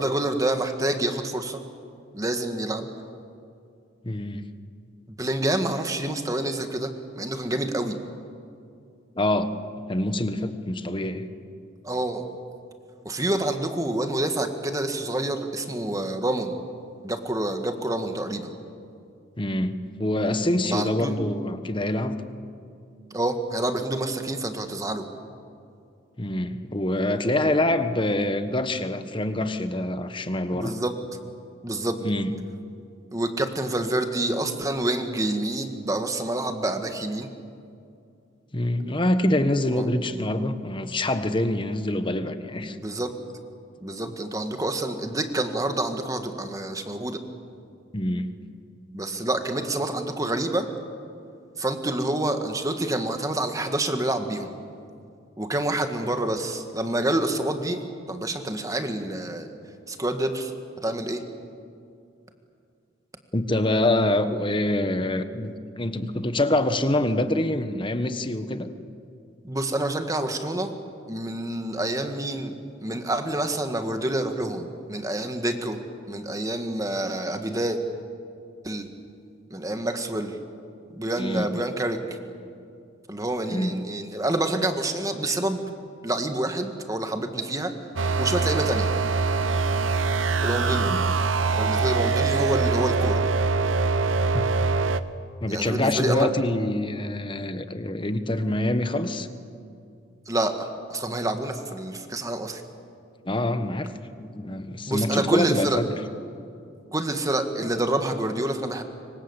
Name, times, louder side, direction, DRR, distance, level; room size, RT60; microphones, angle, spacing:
voice 1, 0.0-1.6 2.1-2.9 5.2-8.0 11.8-12.2 13.1-16.6 17.0-18.5 20.6-21.2 23.1-25.0 30.5-30.9 31.6-32.0 33.1-37.3 39.7-39.9 42.6-43.1 43.8-47.2 48.9-50.7 51.6-54.5 55.4-57.8 58.1-59.5 59.9-60.5 60.8-61.2 69.4-70.7 71.1-72.5 72.8-75.8 76.1-77.8 78.6-78.9 79.5-80.4 80.9-82.0 83.1-85.6 86.0-87.7 88.2-88.9 90.4-90.9 91.5-93.2 95.5-96.3 100.3-102.6 104.9-105.8 106.9-108.8, right 1 dB, 15° right, 6 dB, 1.9 m, -27 dB
voice 2, 4.0-4.5 9.2-9.5 9.9-11.2 19.4-22.2 26.2-30.7 32.0-32.3 38.5-42.8 47.9-48.3 63.3-68.7 81.2-81.6 83.5-83.7 90.9-91.1 94.3-94.5 95.4-99.3 103.2-103.9 104.2-105.9, left 1 dB, 25° left, 9 dB, 1.3 m, -25 dB
sound 1, 88.0-95.0, right 4 dB, 80° right, 1.0 m, -23 dB
25.5 x 24.5 x 8.2 m, 2.4 s
head